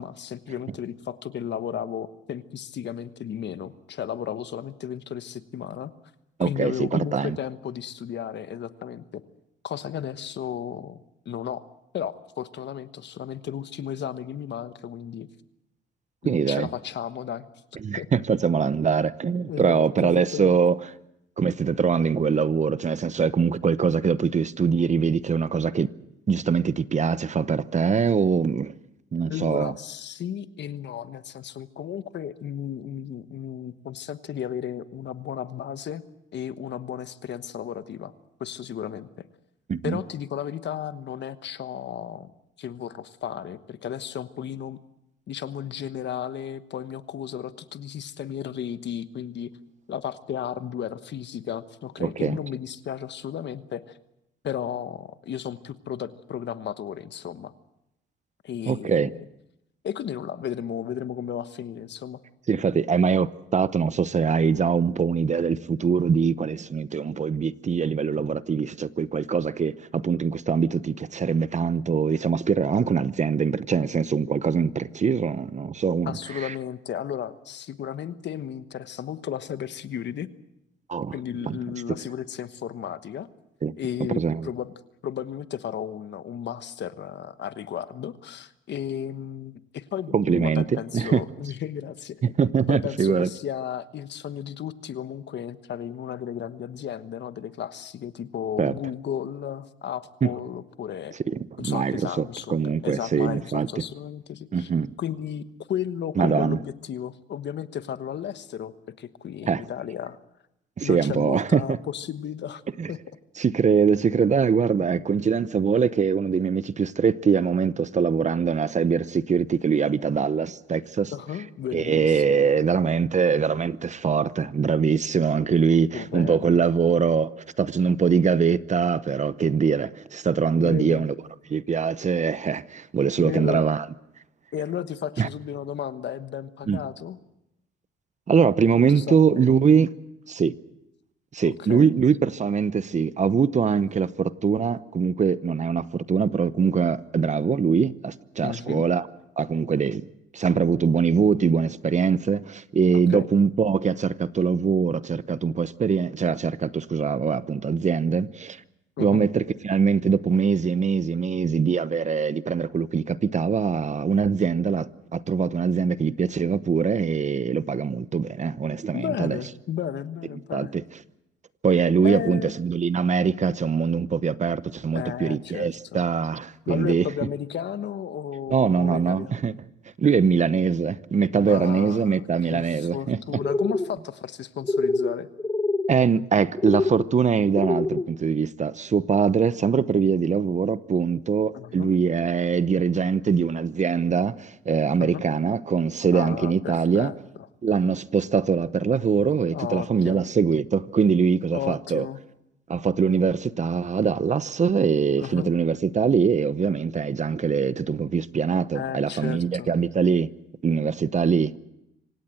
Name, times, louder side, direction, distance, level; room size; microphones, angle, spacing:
voice 1, 0.0-5.9 6.4-9.2 9.6-11.7 11.9-15.3 16.2-17.5 18.0-18.1 19.5-20.8 29.3-36.0 36.3-38.1 38.4-39.2 39.8-42.3 42.6-44.8 45.3-49.5 49.9-53.8 54.4-57.5 58.4-59.3 59.8-62.2 76.0-80.3 81.1-83.3 83.8-84.7 85.0-92.3 92.7-101.1 101.6-104.7 105.0-110.2 110.8-112.6 112.9-113.0 114.8-115.2 121.1-122.5 125.9-126.6 130.6-131.0 133.2-133.6 134.5-137.2 138.9-139.4 141.4-141.9 148.4-148.8 153.1-153.3 159.0-159.3 168.9-170.8 172.0-172.5 174.9-176.0 176.7-179.4 181.3-182.2 182.5-185.3 191.5-191.9 195.0-195.2 196.1-197.2 199.5-200.3 201.5-202.2 205.2-205.5 208.7-209.7, left 9 dB, 60° left, 1.2 m, -34 dB
voice 2, 6.4-7.4 16.2-16.7 17.8-20.8 21.4-25.9 26.3-28.7 29.1-29.7 39.7-40.0 52.0-52.4 58.7-59.1 62.5-76.5 80.9-81.1 81.4-81.6 83.6-83.7 84.2-84.5 90.1-91.2 92.2-93.3 98.6-98.7 100.2-100.3 101.3-103.8 104.5-104.9 106.2-106.6 109.5-109.6 110.8-111.8 112.8-112.9 113.4-121.1 121.7-127.3 127.6-131.1 131.5-133.8 135.2-135.3 136.7-136.8 138.3-139.9 140.3-140.5 141.3-149.1 149.4-150.1 150.3-158.6 159.0-169.4 170.5-170.8 171.6-177.1 178.5-179.6 180.0-183.2 185.9-197.1 197.6-202.1 202.7-210.3 210.6-211.6, right 6 dB, 35° right, 0.8 m, -23 dB
sound 1, 183.4-183.9 184.6-185.1 185.4-185.9 186.6-187.0 187.5-188.1, left 3 dB, 15° left, 1.2 m, -25 dB
26.0 x 17.0 x 7.8 m
cardioid pair, 90°, 20 cm